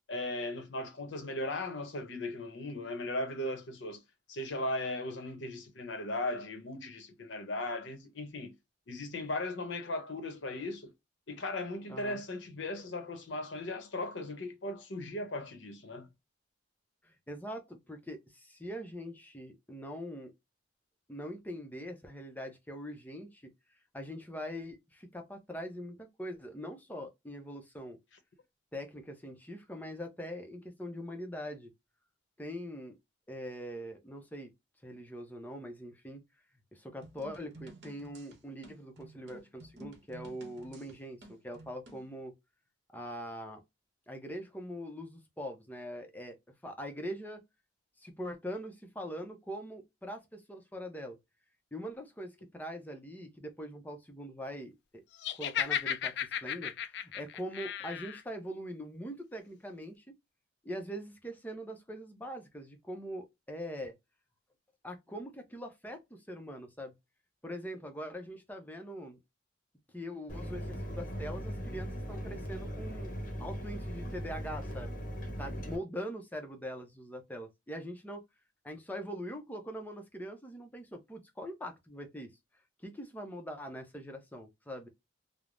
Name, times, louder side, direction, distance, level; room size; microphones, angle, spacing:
voice 1, 0.1-4.0 4.3-8.5 8.9-10.9 11.3-16.1, left 2 dB, 75° left, 0.8 m, -37 dB
voice 2, 11.9-12.2 17.0-20.3 21.1-23.5 23.9-28.0 28.7-31.7 32.4-33.0 33.3-34.5 34.8-36.2 36.7-42.3 42.9-43.6 44.1-46.4 46.6-47.4 48.0-51.2 51.7-55.0 55.3-60.0 60.6-63.9 64.8-66.9 67.4-69.2 69.9-73.1 73.4-75.0 75.4-78.2 78.6-82.3 82.8-84.9, equal, 10° left, 0.5 m, -42 dB
sound 1, 37.0-42.1, right 1 dB, 60° right, 1.0 m, -52 dB
Laughter, 55.2-58.2, left 9 dB, 60° left, 0.3 m, -35 dB
Mechanisms, 70.3-75.8, equal, 45° left, 0.7 m, -39 dB
3.2 x 2.0 x 2.4 m
head